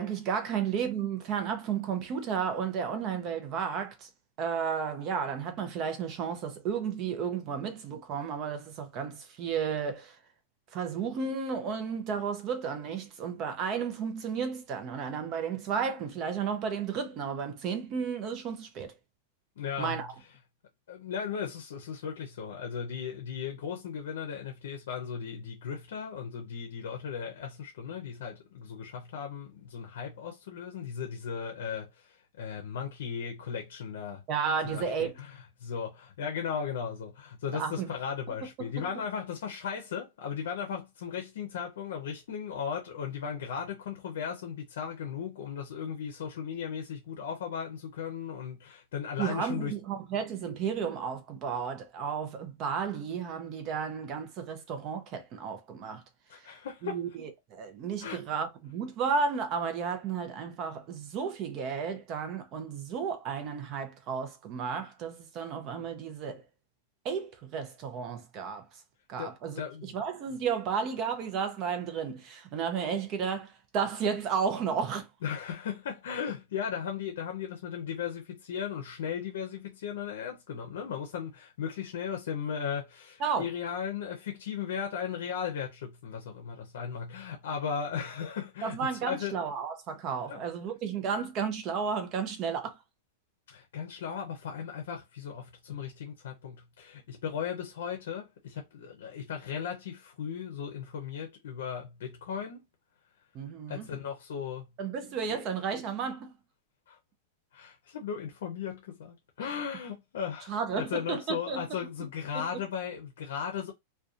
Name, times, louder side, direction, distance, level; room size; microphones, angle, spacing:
voice 1, 0.0-4.1 4.4-10.2 10.7-18.9 19.8-20.1 34.3-35.1 37.5-37.9 38.6-38.7 49.2-56.0 56.8-66.4 67.0-68.6 69.1-75.1 83.2-83.4 88.6-92.8 103.3-103.9 104.8-106.3 110.5-111.6 112.3-112.4, right 6 dB, 30° right, 0.4 m, -33 dB
voice 2, 19.6-20.0 20.9-34.2 34.6-49.7 56.3-57.0 58.0-58.2 69.2-69.9 75.2-89.3 90.3-90.4 93.5-102.6 103.7-104.6 106.9-107.0 107.5-113.7, left 7 dB, 80° left, 0.6 m, -36 dB
2.6 x 2.2 x 2.4 m
supercardioid pair, 165°, 0 cm